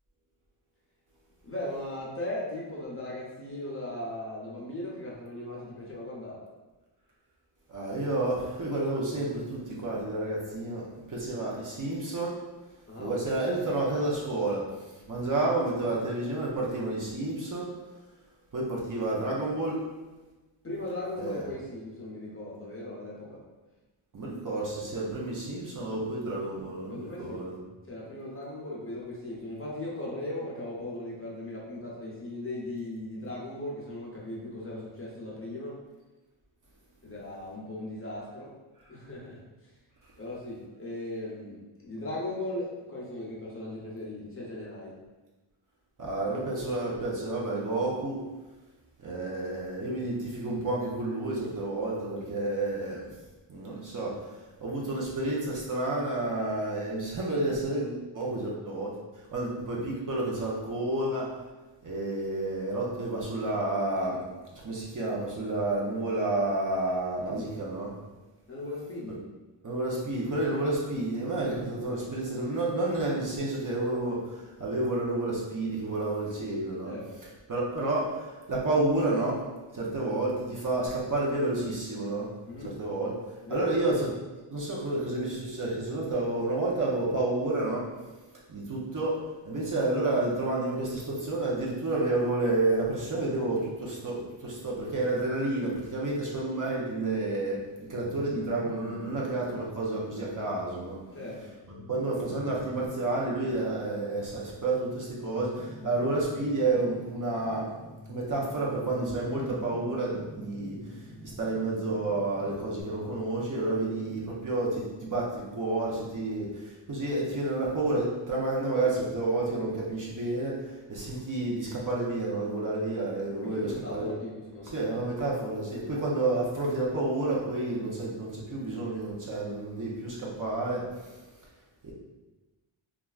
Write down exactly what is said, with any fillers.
Beh, ma a te, tipo da, da ragazzino, da, da bambino, che cartoni animati ti piaceva guardare? Ah, io, io guardavo sempre tutti quanti da ragazzino, mi piaceva i Simpson, e Ah, poi se ero tornato da scuola, mangiavo, mettevo la televisione e partivano i Simpson, poi partiva Dragon Ball, prima Dragon Ball e poi i eh, Simpson, mi ricordo, vero? All'epoca. non mi ricordo se sia prima i Simpson o poi Dragon Ball, non mi Secondo me sì. ricordo. C'era prima Dragon Ball e poi dopo i Simpson. Infatti io correvo perché avevo paura di perdermi la puntata dei, Sim- dei- di, di Dragon Ball, che se no non capivo più cosa era successo da prima, ed era un po' un disastro. Però sì, ehm, di Dragon Ball, quali sono i tuoi personaggi preferiti? Se ce ne hai. Ah, a me piace, piace vabbè, Goku, eh, io mi identifico un po' anche con lui certe volte perché, non so, ho avuto un'esperienza strana e mi sembra di essere Goku certe volte. Quando poi piccolo che c'era coda e rotteva sulla, come si chiama, sulla nuvola magica, no? Dragon Ball Speedy? Non la spidi, quella è la nuvola Speedy, ma è stata un'esperienza, non, non nel senso che avevo, avevo la nuvola Speedy che volava nel cielo, no? Eh, Però, però la paura, no? Certe volte ti fa scappare via velocissimo, no? mhm. Certe volte. Allora io cioè, non so cosa cosa mi è successo, sono stato- una volta avevo paura, no? Di tutto, invece allora ritrovando in questa situazione addirittura avevo le- la pressione, vedevo tutto sto, tutto sto, perché è l'adrenalina, praticamente secondo me il, il creatore di Dragon Ball non, non ha creato una cosa così a caso, no? Certo. Quando facendo arti marziali lui è, è, sapeva tutte queste cose, allora Speedy è una metafora per quando hai molta paura di, di stare in mezzo alle cose che non conosci, allora vedi proprio ti, ti batte il cuore, se ti- così e ti viene una paura tremenda, magari certe volte che non capisci bene e senti di scappare via, no? Di volare via e non Quindi vuoi è metafora scappare. tipo, secondo Sì, è una metafora, sì. Poi quando affronti la paura, poi non c'è, non c'è più bisogno, non c'è, non devi più scappare.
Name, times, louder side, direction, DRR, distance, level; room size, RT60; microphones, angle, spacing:
voice 1, 1.4-6.4 12.9-13.1 20.6-23.4 26.9-27.4 27.9-35.8 37.0-38.5 38.9-39.4 40.2-41.6 41.8-45.0 67.3-67.5 68.5-69.2 76.8-77.1 82.5-82.8 83.4-83.7 101.1-101.4 113.9-114.1 123.4-124.8, left 1 dB, 25° left, -5 dB, 0.6 m, -38 dB
voice 2, 7.7-12.4 13.0-17.7 18.5-19.8 21.2-21.4 24.1-27.6 46.0-48.2 49.0-53.1 53.5-54.1 54.6-61.3 61.8-64.2 64.5-67.9 69.6-76.9 77.5-79.4 79.7-82.3 82.6-83.1 83.5-84.1 84.5-87.8 88.5-89.2 89.4-101.0 101.9-107.7 108.1-111.0 111.4-124.1 124.7-131.1 131.8-131.9, right 2 dB, 40° right, -5 dB, 0.6 m, -30 dB
sound 1, 98.0-112.8, left 1 dB, 5° right, 0.3 m, -47 dB
3.2 x 2.4 x 2.3 m, 1.2 s
wide cardioid pair, 110°, 50 cm